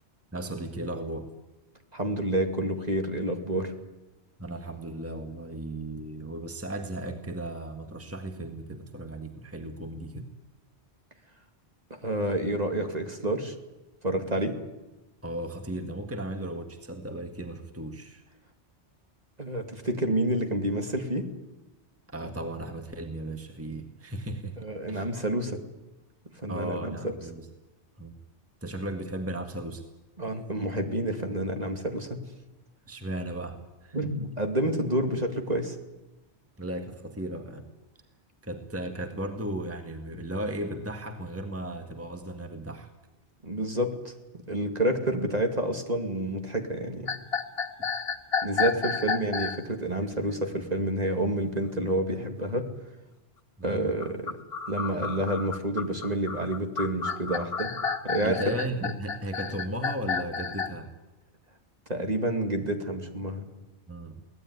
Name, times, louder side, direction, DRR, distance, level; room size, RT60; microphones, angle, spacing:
voice 1, 0.3-1.3 4.4-10.3 15.2-18.2 22.1-24.6 24.9-25.1 26.5-27.5 28.0-28.2 28.6-29.8 32.9-34.0 36.6-37.7 38.4-42.9 53.6-53.9 58.2-60.9 63.9-64.2, right 1 dB, 10° right, 6 dB, 1.8 m, -35 dB
voice 2, 1.9-3.7 11.9-13.5 14.0-14.6 19.4-21.3 24.6-25.6 26.4-27.1 30.2-32.2 33.9-35.8 43.4-44.1 44.5-47.1 48.4-52.7 53.6-54.4 54.7-57.7 58.0-58.4 61.9-63.5, right 1 dB, 35° right, 5 dB, 2.6 m, -29 dB
sound 1, 47.1-49.6 54.0-60.7, left 5 dB, 60° left, 1.9 m, -31 dB
23.5 x 18.0 x 9.6 m, 1.1 s
omnidirectional pair, 1.2 m